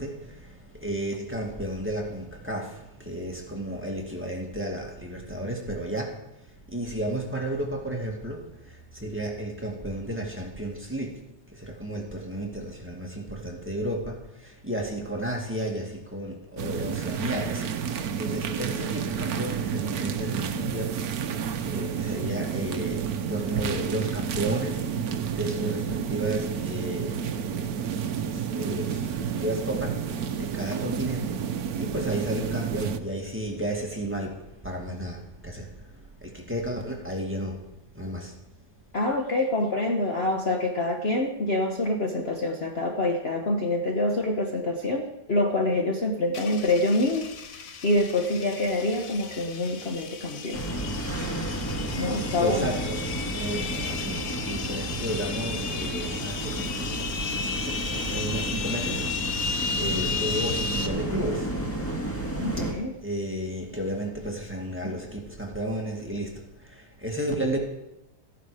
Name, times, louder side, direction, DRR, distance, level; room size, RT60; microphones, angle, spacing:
voice 1, 0.0-11.2 11.5-21.3 21.6-31.4 31.8-37.6 37.9-38.4 52.4-57.1 57.4-59.1 59.4-61.7 62.6-67.6, right 1 dB, 5° right, 0 dB, 2.0 m, -33 dB
sound 1, 16.6-33.0, right 7 dB, 65° right, 1.2 m, -30 dB
voice 2, 38.9-50.6 52.0-52.7 62.4-62.9, left 2 dB, 40° left, 1 dB, 1.3 m, -26 dB
sound 2, 46.3-60.9, left 5 dB, 55° left, 1.3 m, -34 dB
sound 3, 50.5-62.7, right 1 dB, 10° left, 1.8 m, -32 dB
15.0 x 11.0 x 5.0 m, 0.88 s
omnidirectional pair, 1.8 m